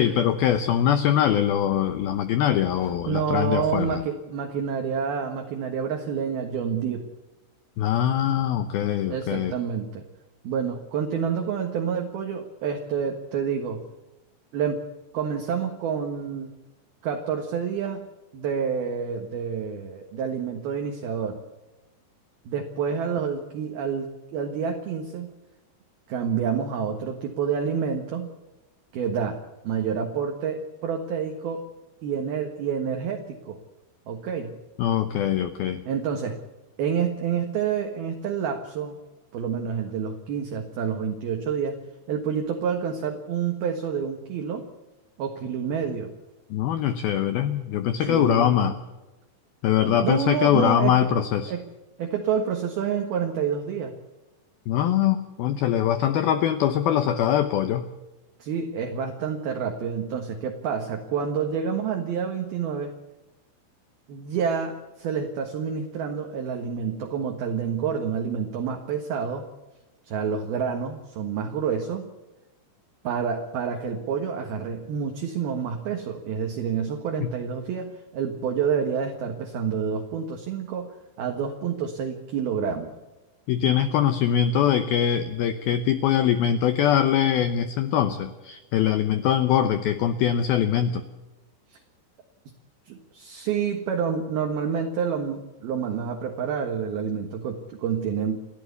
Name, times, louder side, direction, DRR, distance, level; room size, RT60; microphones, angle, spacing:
voice 1, 0.0-4.0 7.8-9.5 34.8-35.8 46.5-48.8 49.6-51.5 54.7-57.9 77.2-77.3 83.5-91.0, left 10 dB, 80° left, 10 dB, 2.2 m, -23 dB
voice 2, 3.1-7.1 9.1-10.0 10.4-13.8 14.5-14.8 15.1-16.5 17.0-18.0 18.3-21.4 22.5-25.3 26.1-28.3 28.9-31.7 32.0-33.6 34.1-34.6 35.9-36.4 36.8-39.0 39.3-41.8 42.1-44.7 45.2-46.1 48.0-48.5 49.9-51.1 51.5-51.6 52.0-53.9 58.4-62.9 64.1-69.5 70.1-72.1 73.0-80.9 81.2-82.9 91.7-91.8 92.9-98.4, right 7 dB, 60° right, 3 dB, 3.1 m, -28 dB
29.5 x 12.0 x 8.3 m, 1.1 s
omnidirectional pair, 5.5 m